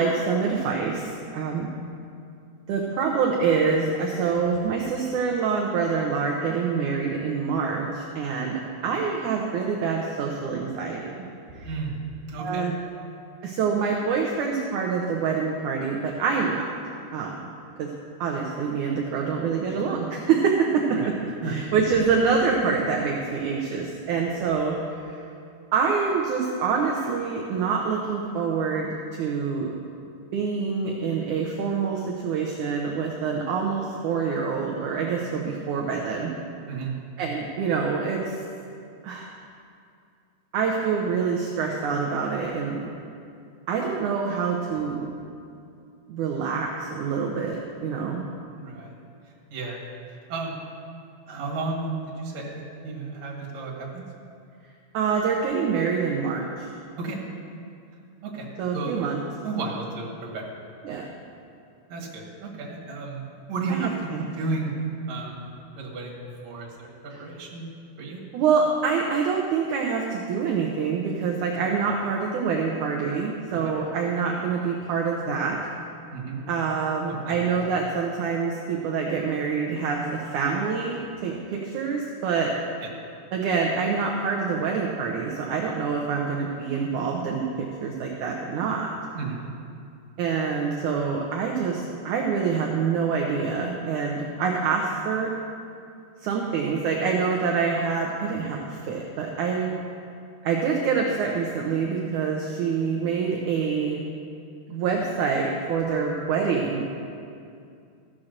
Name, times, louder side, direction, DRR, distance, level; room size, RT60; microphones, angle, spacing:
voice 1, 0.0-1.7 2.7-11.2 11.6-11.7 12.4-12.7 13.4-16.7 17.1-17.4 17.8-17.9 18.2-21.0 21.5-25.2 25.7-28.9 29.2-29.7 30.3-36.3 37.2-38.4 39.0-39.3 40.5-42.9 43.7-45.1 46.1-48.3 54.9-56.7 58.6-59.2 60.9-61.1 63.7-64.3 67.1-67.2 68.3-75.6 76.5-82.5 83.3-88.9 90.2-95.3 96.2-99.8 100.4-104.1 104.7-106.9, right 5 dB, 75° right, 0 dB, 1.9 m, -26 dB
voice 2, 11.6-12.0 12.3-12.7 20.9-21.1 21.4-21.6 36.7-37.0 48.5-48.9 49.5-49.8 50.1-50.6 51.3-54.0 57.0-57.2 58.2-59.1 59.4-60.5 61.9-63.2 63.5-64.7 65.1-65.4 65.8-67.7 68.0-68.2 73.5-73.6 76.1-76.5 77.0-77.5 82.8-82.9 89.1-89.5 90.2-90.3, right 3 dB, 55° right, -3 dB, 2.9 m, -33 dB
14.0 x 7.4 x 6.5 m, 2.4 s
omnidirectional pair, 4.5 m